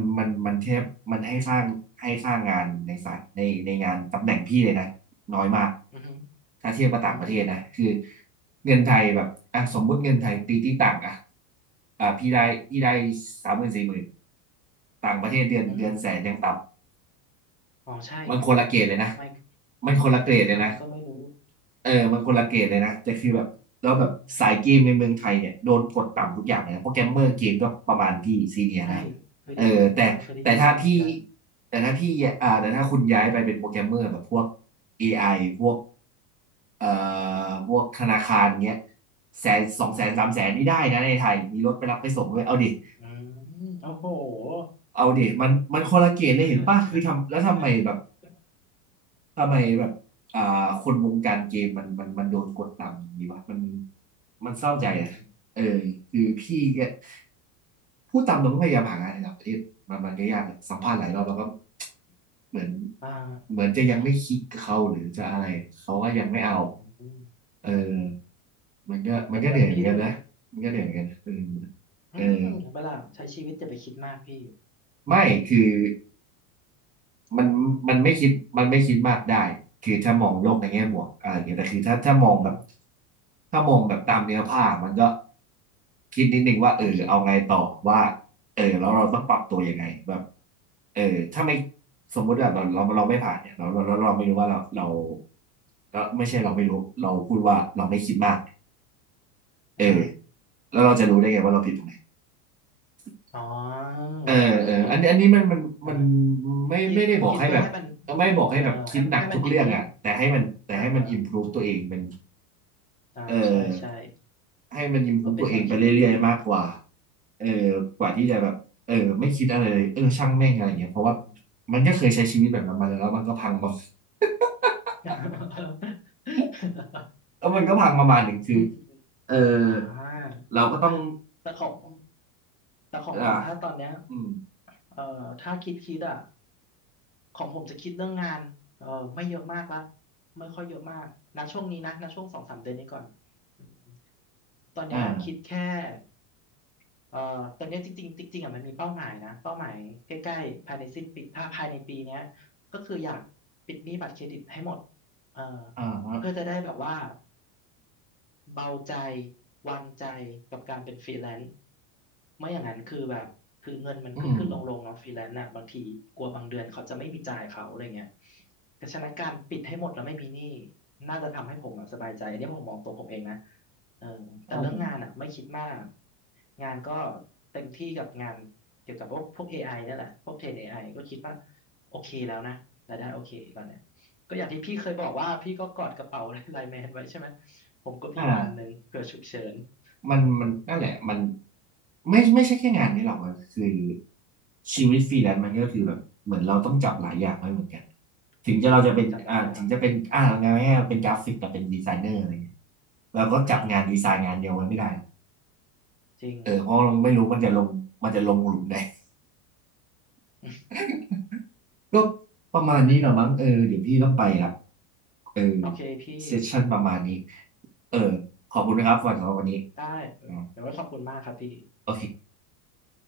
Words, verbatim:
มันมันแค่มันให้สร้างให้สร้างงานในสายในในงานตำแหน่งพี่เลยนะน้อยมากถ้าเทียบกับต่างประเทศนะคือเงินไทยแบบอ่ะสมมุติเงินไทยตีที่ต่างอ่ะอ่าพี่ได้พี่ได้สามหมื่นสี่หมื่นต่างประเทศเดือนเดือนแสนยังต่ำอ๋อใช่มันคนละเกรดเลยนะมันคนละเกรดเลยนะก็ไม่รู้เออมันคนละเกรดเลยนะแต่คือแบบแล้วแบบสายเกมในเมืองไทยเนี่ยโดนกดต่ำทุกอย่างเลยนะโปรแกรมเมอร์เกมก็ประมาณพี่ซีเนียร์นะเออแต่แต่ถ้าพี่แต่ถ้าพี่อ่าแต่ถ้าคุณย้ายไปเป็นโปรแกรมเมอร์แบบพวก เอ ไอ พวกเอ่อพวกธนาคารเงี้ยแสนสองแสนสามแสนนี่ได้นะในไทยมีรถไปรับไปส่งด้วยเอาดิโอ้โหเอาดิมันมันคนละเกณฑ์เลยเห็นป่ะคือทำแล้วทำไมแบบทำไมแบบอ่าคนวงการเกมมันมันมันโดนกดต่ำดีวะมันมันเศร้าใจอ่ะเออคือพี่ก็พูดตามตรงพยายามหางานในต่างประเทศมันมันก็ยากสัมภาษณ์หลายรอบแล้วก็เหมือนเหมือนจะยังไม่คิดเขาหรือจะอะไรเขาก็ยังไม่เอาเออมันก็มันก็เหนื่อยเหมือนกันนะมันก็เหนื่อยเหมือนกันเออเออเวลาใช้ชีวิตจะไปคิดมากพี่ไม่คือมันมันไม่คิดมันไม่คิดมากได้คือถ้ามองโลกในแง่บวกอะไรอย่างเงี้ยแต่คือถ้าถ้ามองแบบถ้ามองแบบตามเนื้อผ้ามันก็คิดนิดนึงว่าเออเอาไงต่อว่าเออแล้วเราต้องปรับตัวยังไงแบบเออถ้าไม่สมมติว่าเราเราเราไม่ผ่านเนี่ยเราเราเราไม่รู้ว่าเราเราแล้วไม่ใช่เราไม่รู้เราพูดว่าเราไม่คิดมากเออแล้วเราจะรู้ได้ไงว่าเราผิดตรงไหนอ๋อเออเอออันนี้อันนี้มันมันมันไม่ไม่ได้บอกให้แบบไม่บอกให้แบบคิดหนักทุกเรื่องอ่ะแต่ให้มันแต่ให้มันอิมพรูฟตัวเองเป็นเออใช่ให้มันอิมพรูฟตัวเองไปเรื่อยๆมากกว่าเออกว่าที่จะแบบเออไม่คิดอะไรเลยเออช่างแม่งอะไรอย่างเงี้ยเพราะว่ามันก็เคยใช้ชีวิตแบบนั้นมาแล้วมันก็พังหมดแล้วมันก็พังประมาณหนึ่งคือเออเราก็ต้องแต่ของแต่ของถ้าตอนเนี้ยเอ่อถ้าคิดคิดอ่ะของผมจะคิดเรื่องงานเออไม่เยอะมากละไม่ค่อยเยอะมากณช่วงนี้นะณช่วงสองสามเดือนนี้ก่อนตอนนี้คิดแค่เอ่อตอนนี้จริงๆจริงๆอ่ะมันมีเป้าหมายนะเป้าหมายใกล้ๆภายในสิ้นปีถ้าภายในปีนี้ก็คืออยากปิดหนี้บัตรเครดิตให้หมดเอ่อเพื่อจะได้แบบว่าเบาใจวางใจกับการเป็นฟรีแลนซ์ไม่อย่างนั้นคือแบบคือเงินมันขึ้นขึ้นลงลงเนาะฟรีแลนซ์น่ะบางทีกลัวบางเดือนเขาจะไม่มีจ่ายเขาอะไรเงี้ยแต่ฉะนั้นการปิดให้หมดแล้วไม่มีหนี้น่าจะทำให้ผมสบายใจนี่ผมมองตัวผมเองนะเออแต่เรื่องงานอ่ะไม่คิดมากงานก็เต็มที่กับงานเกี่ยวกับพวกพวก เอ ไอ นั่นแหละพวกเทรน เอ ไอ ก็คิดว่าโอเคแล้วนะรายได้โอเคตอนนี้ก็อย่างที่พี่เคยบอกว่าพี่ก็กอดกระเป๋าไลน์แมนไว้ใช่ไหมผมก็มีงานหนึ่งเกิดฉุกเฉินมันมันนั่นแหละมันไม่ไม่ใช่แค่งานนี้หรอกมันคือชีวิตฟรีแลนซ์มันก็คือแบบเหมือนเราต้องจับหลายอย่างไว้เหมือนกันถึงจะเราจะเป็นอ่าถึงจะเป็นอ่างานแค่เป็นกราฟิกแต่เป็นดีไซเนอร์อะไรเงี้ยเราก็จับงานดีไซน์งานเดียวมันไม่ได้จริงเออเพราะเราไม่รู้มันจะลงมันจะลงหลุมไหนก็ประมาณนี้เหรอมั้งเออเดี๋ยวพี่ต้องไปละเออโอเคพี่เซสชั่นประมาณนี้เออขอบคุณนะครับสำหรับวันนี้ได้เดี๋ยวขอบคุณมากครับพี่โอเค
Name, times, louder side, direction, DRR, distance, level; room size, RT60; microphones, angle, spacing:
voice 1, 0.0-4.9 5.3-5.7 6.6-8.1 8.6-9.3 9.5-11.2 12.0-14.0 15.0-16.6 18.3-19.1 19.8-20.7 21.8-23.5 23.8-29.0 29.6-30.1 30.4-31.2 31.7-34.5 35.0-35.8 36.8-38.8 39.4-42.7 44.9-48.0 49.4-49.9 50.3-53.8 54.4-55.2 55.6-57.2 58.1-59.6 59.9-61.5 62.5-62.9 63.5-66.7 67.6-68.2 68.9-70.1 70.5-71.6 72.2-72.5 75.1-75.9 77.3-79.5 79.8-82.5 83.5-85.2 86.1-88.1 88.6-90.2 90.9-91.6 92.1-95.2 95.9-98.4 99.8-100.1 100.7-102.0 104.3-107.6 108.1-112.1 113.3-113.8 114.7-116.8 117.4-118.5 118.9-121.2 121.7-123.9 124.2-124.3 124.6-124.7 126.4-126.5 127.4-128.6 129.3-129.9 130.5-131.1 133.1-133.4 134.1-134.4 144.9-145.3 155.8-156.2 164.2-164.5 174.5-174.6 188.2-188.5 190.0-191.3 192.0-194.0 194.6-196.0 196.3-197.8 198.4-202.5 203.1-205.0 206.4-208.9 210.7-211.2 211.9-212.1 212.5-214.5 215.4-215.7 216.3-217.4 217.9-218.2 218.5-219.6 220.3-220.4 221.9-222.1, right 5 dB, 15° right, 0 dB, 1.6 m, -22 dB
voice 2, 5.9-6.2 7.0-7.6 15.7-16.0 17.9-18.4 19.1-19.3 20.3-21.3 28.8-31.2 39.9-40.4 43.0-44.7 46.5-47.0 47.4-47.9 48.2-48.3 54.8-55.2 63.0-63.4 66.6-67.2 69.3-70.1 72.1-74.5 82.3-82.6 86.8-87.1 99.8-100.1 103.3-104.4 104.8-105.0 105.9-106.1 106.9-107.0 107.3-107.9 108.6-109.9 110.8-111.5 113.1-114.1 115.2-116.3 121.1-121.3 125.0-126.0 126.3-127.0 127.5-127.7 128.1-128.3 128.5-128.8 129.6-130.4 130.9-131.0 131.4-132.0 132.9-134.0 134.7-136.3 137.3-138.5 138.8-139.8 140.4-143.1 143.6-144.0 144.8-146.0 147.1-153.2 153.7-154.8 155.3-155.7 156.2-157.1 158.5-159.3 159.6-160.4 160.7-161.5 162.4-163.3 163.6-168.4 168.8-170.7 171.0-173.5 174.0-175.9 176.6-177.2 177.5-178.5 178.9-180.1 180.4-181.4 181.9-182.6 182.9-189.9 198.6-198.9 199.2-199.7 203.5-203.8 206.2-206.5 210.4-210.6 212.9-213.0 215.6-216.5 219.8-221.6, left 2 dB, 15° left, 3 dB, 2.0 m, -36 dB
6.0 x 5.6 x 6.4 m, 0.34 s
supercardioid pair, 155°, 47 cm